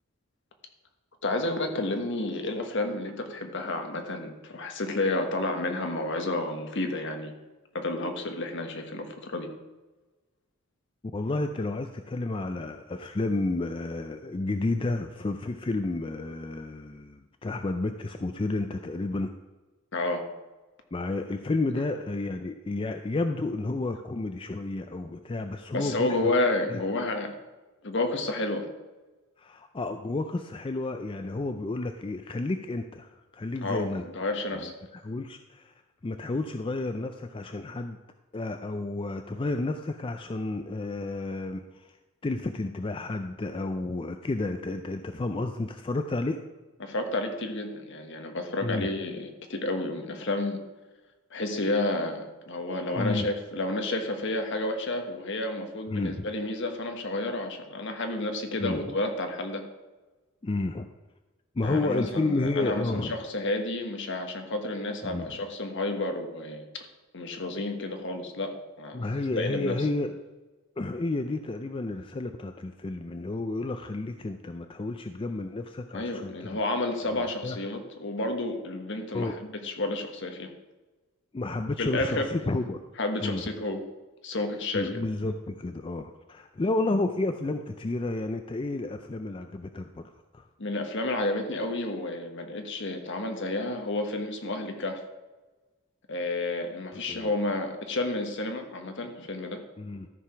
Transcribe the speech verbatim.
كنت عايزك بقى تكلمني ايه الافلام اللي انت بتحبها عامه، وحسيت ليا طالع منها موعظه مفيده يعني، بدل الهجص اللي احنا شايفينه الفتره دي. والله انت لو عايز تتكلم على افلام آه، جديده ففي فيلم آه، بتاع احمد مكي اسمه طير انت تقريبا. اه. مع الفيلم ده آه، يعني ي- يبدو ان هو كوميدي شويه او بتاع، بس هو بس هو بيحكي جواه جواها جواه قصه حلوه. اه جواه قصه حلوه. يعني هو بيقول لك ايه، خليك انت، خليك زي اه، ما ما انت، تغيرش يعني ما نفسك. تحاولش ما تحاولش تغير نفسك عشان حد، آه، او تغير نفسك عشان آه، تلفت انتباه حد او كده. انت انت انت فاهم قصدي؟ انت اتفرجت عليه؟ انا اتفرجت عليه كتير جدا، يعني انا بتفرج امم عليه كتير قوي، ومن افلام بحس اياها اللي هو لو انا امم شايف لو انا شايفه فيا حاجه وحشه وهي المفروض امم بالنسبه لي ميزه، فانا مش هغيرها عشان انا حابب نفسي كده امم واتولدت على الحال ده. امم ما يعني انا هو الفيلم مثلا هي انا مثلا اه شخص هادي، مش عشان خاطر الناس هبقى مم. شخص مهايبر و... ومش رزين كده خالص، لا. ما هي هستقل هي بنفسي. هي هي دي تقريبا الرسالة بتاعت الفيلم، ان هو بيقول لك خليك انت، ما تحاولش تجمل نفسك ايوه، علشان لان هو تلفت عمل سبع انتباه. شخصيات وبرضه البنت ما هو حبتش ولا شخصية فيهم. ما في حبيتش غير الاخر شخصيته هو. حبت مم. شخصيته هو، بس هو ما كانش شايف كده. بالظبط كده اه. لا والله، هو في افلام كتيرة. يعني انت ايه الافلام اللي عجبتك برضك؟ من الافلام اللي عجبتني قوي وما لقيتش اتعمل زيها هو فيلم اسمه اهل الكهف. آه ما فيش، هو مم. ما اتشال من السينما عامة الفيلم ده. مم.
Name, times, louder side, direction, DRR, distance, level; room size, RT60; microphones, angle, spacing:
voice 1, 1.2-7.3 7.7-9.5 19.9-20.3 25.7-27.3 27.8-28.7 33.6-34.7 46.8-50.6 51.3-59.7 61.6-66.7 67.1-69.9 75.9-80.5 81.8-82.3 83.0-83.8 84.2-84.9 90.6-95.0 96.1-99.6, left 2 dB, 60° left, 5 dB, 1.3 m, -31 dB
voice 2, 11.1-19.3 20.9-26.3 26.7-26.8 29.4-34.0 34.5-35.7 36.0-38.0 38.3-42.0 42.2-46.4 48.6-48.9 52.9-53.3 55.9-56.3 58.6-59.0 60.4-60.9 61.6-63.1 65.0-65.4 68.9-70.1 70.8-76.6 77.0-77.6 79.1-79.4 81.3-82.8 83.2-83.4 84.7-90.5 97.1-97.2 99.8-100.1, left 2 dB, 25° left, 7 dB, 0.4 m, -31 dB
13.5 x 4.9 x 5.7 m, 1.2 s
head